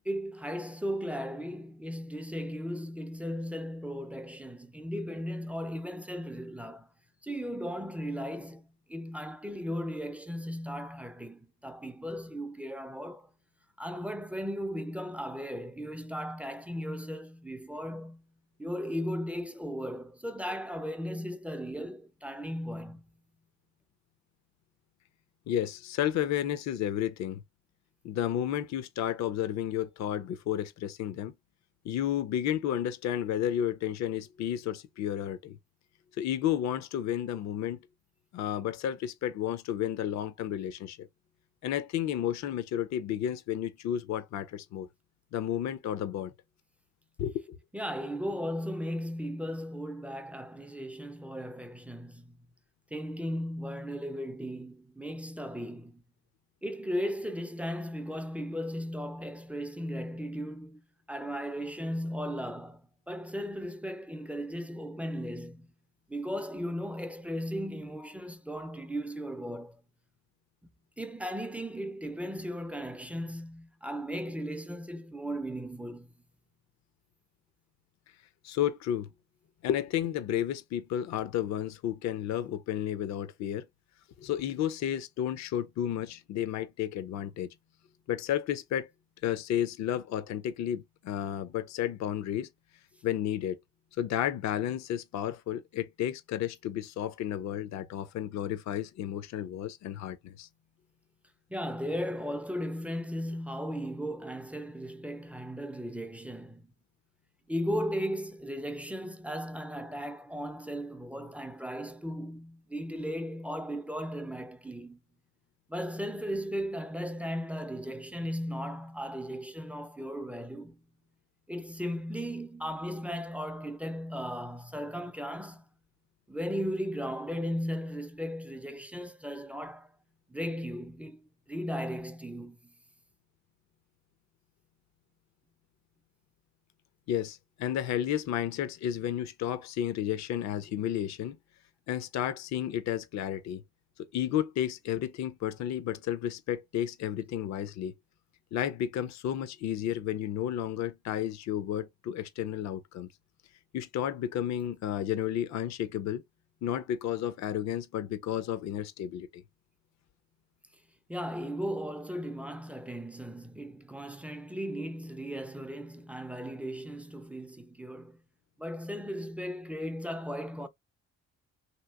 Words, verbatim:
It hides so clearly, it disagrees itself self-protections, independence, or even self-love. So you don't realize it until your reactions start hurting the peoples you care about. And but when you become aware, you start catching yourself before your ego takes over. So that awareness is the real turning point. Yes, self awareness is everything. The moment you start observing your thought before expressing them, you begin to understand whether your attention is peace or superiority. So, ego wants to win the moment, uh, but self respect wants to win the long term relationship. And I think emotional maturity begins when you choose what matters more, the moment or the bond. Yeah, ego also makes people hold back appreciations for affections. Thinking vulnerability makes the weak. It creates a distance because people stop expressing gratitude, admirations, or love. But self respect encourages openness because you know expressing emotions don't reduce your worth. If anything, it depends your connections and make relationships more meaningful. So true. And I think the bravest people are the ones who can love openly without fear. So ego says don't show too much, they might take advantage. But self respect uh, says love authentically uh, but set boundaries when needed. So that balance is powerful. It takes courage to be soft in a world that often glorifies emotional walls and hardness. Yeah, there also difference is how ego and self-respect handle rejection. Ego takes rejections as an attack on self-worth and tries to retaliate or withdraw dramatically. But self-respect understands the rejection is not a rejection of your value. It's simply a mismatch or critic, uh, circumstance. When you are grounded in self-respect, rejections does not break you; it redirects you. Yes, and the healthiest mindsets is when you stop seeing rejection as humiliation and start seeing it as clarity. So, ego takes everything personally, but self respect takes everything wisely. Life becomes so much easier when you no longer ties your worth to external outcomes. You start becoming uh, generally unshakable, not because of arrogance, but because of inner stability. Yeah, ego also demands attentions. It constantly needs reassurance and validations to feel secure. But self-respect creates a quiet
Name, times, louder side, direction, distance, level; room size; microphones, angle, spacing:
voice 1, 0.1-6.9 7.2-13.3 13.8-18.2 18.6-23.1 47.7-52.4 52.9-56.0 56.6-65.7 66.1-69.8 70.6-70.7 71.0-76.1 101.5-106.7 107.5-115.0 115.7-120.8 121.5-125.6 126.3-129.9 130.3-131.2 131.5-132.6 161.1-168.2 168.6-170.7, equal, 5° right, 0.3 m, -36 dB
voice 2, 25.5-27.4 28.0-31.3 31.8-35.6 36.2-37.8 38.3-41.1 41.6-44.9 45.3-46.3 47.2-47.6 78.4-79.1 79.6-83.6 84.2-87.5 88.1-88.9 89.2-92.5 93.0-93.6 94.0-100.5 137.1-141.4 141.9-143.6 144.1-147.9 148.5-153.1 153.7-156.2 156.6-159.4, left 10 dB, 65° left, 0.5 m, -32 dB
2.9 x 2.8 x 2.3 m
cardioid pair, 90°, 30 cm